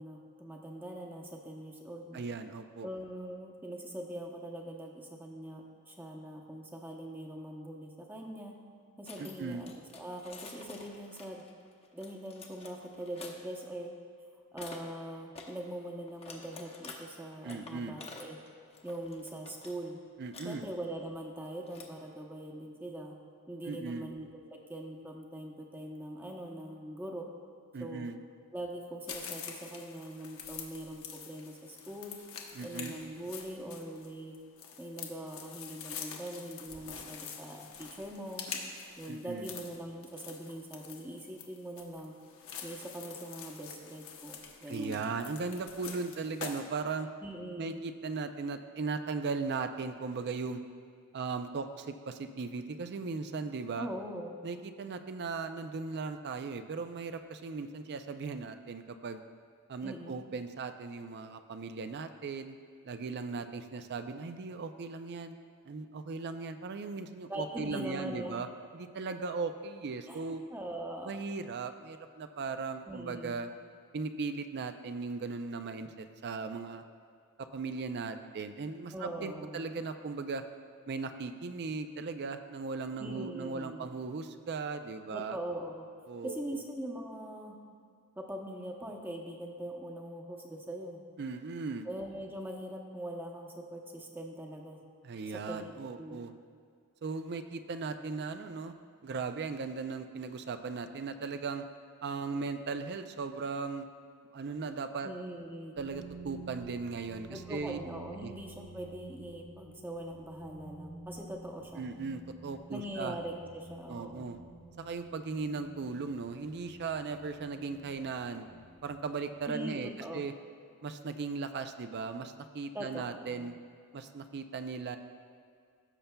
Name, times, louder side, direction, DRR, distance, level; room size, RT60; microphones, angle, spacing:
voice 1, 0.0-2.2 2.8-8.5 9.0-11.4 11.9-13.9 14.5-18.4 18.8-20.0 20.4-23.1 23.5-27.3 27.8-28.1 28.5-32.2 32.6-34.4 34.8-38.5 39.0-42.1 42.6-45.0 47.2-47.8 53.8-54.4 59.8-60.3 67.3-68.4 70.1-71.2 72.9-73.5 78.9-79.6 83.0-83.9 85.1-85.9 86.2-87.6 88.2-91.0 91.9-94.8 95.5-96.2 105.0-105.8 107.3-111.9 112.7-114.3 119.5-120.3 122.7-123.5, right 1 dB, 10° right, 0 dB, 0.8 m, -42 dB
voice 2, 2.1-2.9 9.2-9.6 17.4-18.0 20.2-20.7 23.7-24.1 27.7-28.2 32.5-32.9 39.1-39.5 44.7-47.1 47.6-50.6 51.1-53.9 54.4-59.2 59.7-62.6 62.8-65.4 65.6-68.5 68.7-70.4 71.1-73.5 73.9-76.8 77.5-80.4 80.9-85.4 86.1-86.6 91.2-91.9 95.0-96.3 97.0-98.7 99.0-101.6 102.0-103.9 104.3-105.1 105.8-107.8 108.2-108.3 111.8-113.2 113.9-114.4 114.8-118.5 118.8-120.3 120.8-123.5 123.9-125.0, right 4 dB, 50° right, 9 dB, 0.4 m, -37 dB
sound 1, 9.0-13.3 14.5-14.8 15.3-15.5 16.1-16.9 17.5-19.8 20.1-20.6 21.4-22.1, left 4 dB, 25° left, 0.8 m, -49 dB
sound 2, 29.1-46.6, left 6 dB, 65° left, 0.9 m, -45 dB
sound 3, 105.7-119.3, right 2 dB, 85° right, 1.8 m, -51 dB
15.5 x 6.8 x 2.2 m, 2.2 s
head